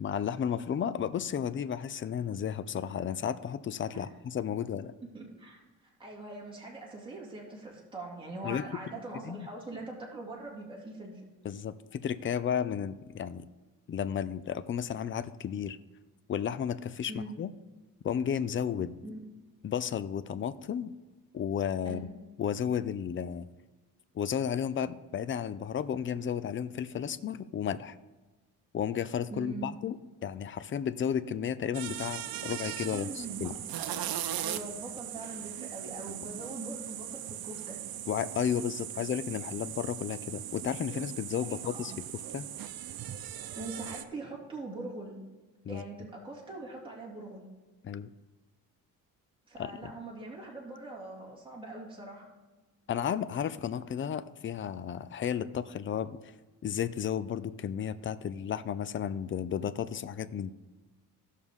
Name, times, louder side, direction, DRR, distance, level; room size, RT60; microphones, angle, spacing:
voice 1, 0.0-4.9 8.4-8.6 9.3-9.5 11.4-13.4 13.9-15.8 16.3-17.5 18.0-18.9 19.6-20.9 21.3-22.1 22.4-23.5 24.1-27.9 28.7-30.0 30.2-33.6 36.1-36.3 38.1-42.1 42.3-42.5 45.7-45.8 47.8-48.1 49.6-49.9 52.9-56.3 56.6-60.5, left 8 dB, 35° left, 14 dB, 0.5 m, -33 dB
voice 2, 5.0-5.6 6.0-11.2 17.1-17.3 19.0-19.2 21.8-22.2 29.3-29.7 32.9-33.9 34.4-37.8 41.5-41.9 43.6-45.3 45.7-47.5 49.5-52.2, right 2 dB, 15° right, -4 dB, 2.4 m, -42 dB
sound 1, 31.7-44.0, right 11 dB, 75° right, 0.7 m, -39 dB
16.0 x 6.5 x 3.6 m, 1.2 s
cardioid pair, 115°, 36 cm